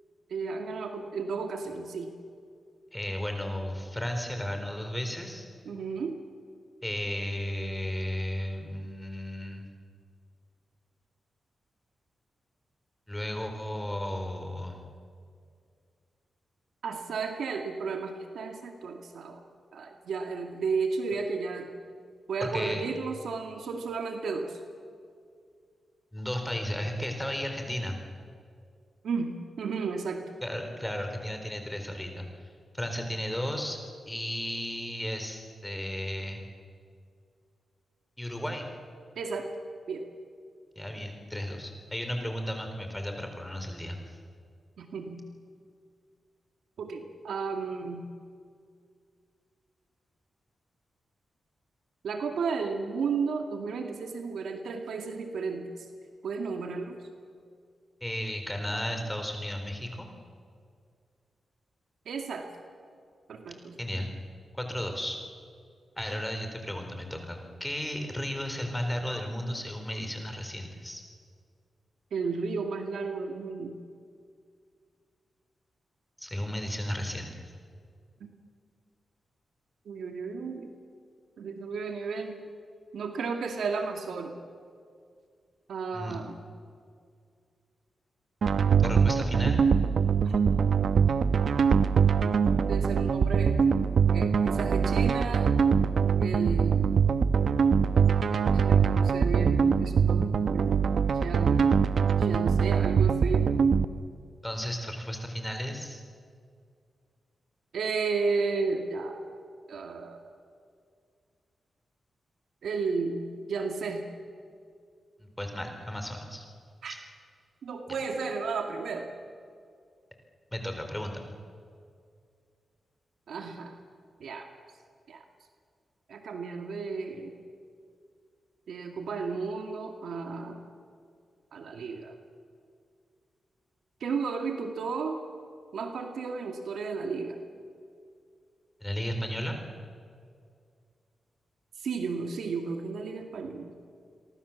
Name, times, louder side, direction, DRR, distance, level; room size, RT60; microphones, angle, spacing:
voice 1, 0.3-2.1 5.6-6.2 16.8-19.4 19.7-21.7 22.3-24.6 29.0-30.3 39.2-39.5 39.9-40.1 44.8-45.2 46.8-48.0 52.0-55.9 56.2-57.0 62.1-62.5 63.3-63.8 72.1-73.8 78.2-78.3 79.9-80.7 81.4-82.4 82.9-84.4 85.7-86.4 90.2-90.4 92.1-92.4 92.7-93.6 94.1-95.5 96.2-97.1 98.3-100.8 101.1-101.9 102.2-103.5 107.7-109.2 109.7-110.3 112.6-114.1 116.8-117.0 117.6-119.1 123.3-123.7 124.2-124.5 125.1-125.2 126.1-127.3 128.7-130.6 131.5-132.1 134.0-135.2 135.7-137.4 141.8-143.7, right 4 dB, 90° right, 4 dB, 2.3 m, -33 dB
voice 2, 2.9-5.5 6.8-9.7 13.1-14.8 22.4-22.8 26.1-28.0 30.4-32.5 32.7-33.8 34.1-36.4 38.2-38.7 40.8-44.2 58.0-60.1 63.5-64.1 64.5-65.2 66.0-71.0 76.2-77.5 85.9-86.2 88.8-89.6 104.4-106.0 115.2-116.4 116.8-117.0 117.9-118.0 120.5-121.2 138.8-139.6, equal, 10° left, 5 dB, 4.1 m, -34 dB
sound 1, 88.4-103.8, right 6 dB, 65° right, 0.9 m, -23 dB
29.5 x 23.5 x 7.4 m, 2.2 s
wide cardioid pair, 105°, 0 cm